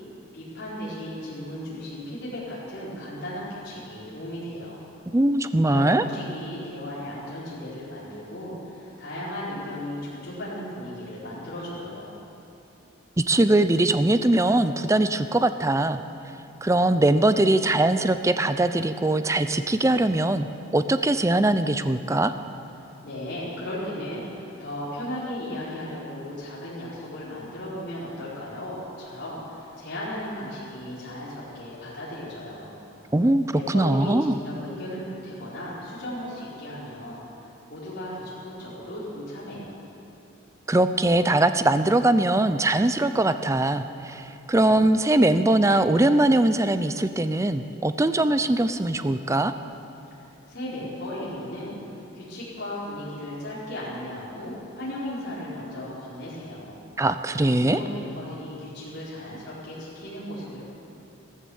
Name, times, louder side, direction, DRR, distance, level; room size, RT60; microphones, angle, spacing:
voice 1, 0.3-4.8 5.6-12.1 23.0-32.7 33.5-39.8 50.5-51.8 52.1-56.8 57.6-60.7, left 1 dB, 50° left, -10 dB, 4.6 m, -36 dB
voice 2, 5.1-6.0 13.2-16.0 16.6-20.5 20.7-22.3 33.1-34.4 40.7-49.5 57.0-57.8, right 1 dB, 15° right, 10 dB, 0.4 m, -21 dB
14.5 x 14.0 x 7.0 m, 2.8 s
head